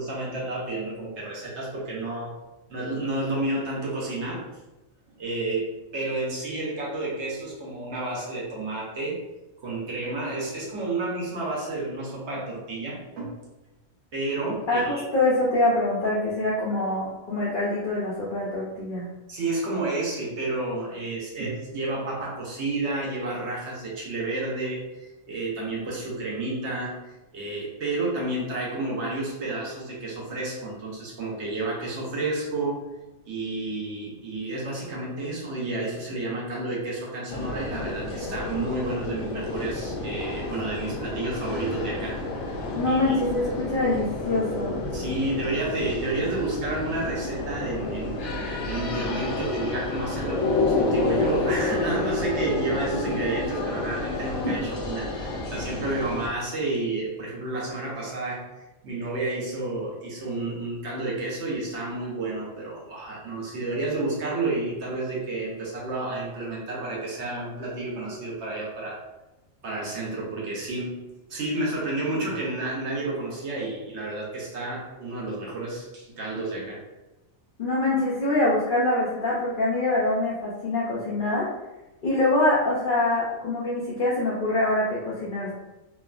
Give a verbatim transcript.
Justamente andaba pidiendo como que recetas porque no, no es, no es lo mío tanto cocinar, eh, pero en sí el caldo de queso es como una base de tomate con crema, es, es como una misma base de una sopa de tortilla, pero Ah, eh, justo eso te iba a preguntar, que si era como, como el caldito de la sopa de tortilla. sí es como ese, pero es, es- lleva papa cocida, lleva rajas de chile verde, eh, también pues su cremita, eh, pero también trae como varios pedazos de queso fresco, entonces como que lleva queso fresco y, y es básicamente eso, y a eso se le llama caldo de queso acá en Sonora y la verdad que está muy bueno, es de mis mejores, eh, bueno, de mis platillos favoritos de acá. No Y manches, se escucha delicioso. sí, deberías de, deberías de buscar alguna receta en, en- en internet que te diga cómo hacerlo, porque pues no tengo yo, nada más sé que lleva esos ingredientes, pero realmente nunca he hecho una. O sea, siempre mi mamá hace y, por ejemplo, la semana pasada mi novia hizo, hizo un, un caldo de queso y está muy bueno, pero wow, no, sí deberías de buscarlo y tal vez de que empezarlo a implementar para que sea un platillo conocido para allá, para, para el centro, porque sí, sí me sorprendió mucho que na- nadie lo conocía y, y la verdad que está uno de los mejores caldos de acá. No manches, sí voy a buscar la receta porque a mí de verdad me fascina cocinar. Y luego, o sea, como que ni siquiera se me ocurre ahora qué cocinar.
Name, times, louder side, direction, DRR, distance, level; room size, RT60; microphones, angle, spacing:
voice 1, 0.0-2.3 2.7-4.5 5.2-5.7 5.9-9.2 9.6-13.3 14.1-15.0 19.3-27.0 27.3-32.9 33.3-42.2 42.8-43.1 44.9-48.2 48.7-69.0 69.6-71.0 71.3-76.8, right 2 dB, 60° right, -3 dB, 0.9 m, -30 dB
voice 2, 14.7-19.1 42.7-44.7 54.4-54.5 77.6-81.5 82.0-85.5, left 2 dB, 65° left, -6 dB, 0.5 m, -24 dB
sound 1, 37.3-56.3, left 2 dB, 85° left, 1.0 m, -30 dB
3.1 x 2.0 x 2.3 m, 1.0 s
omnidirectional pair, 1.4 m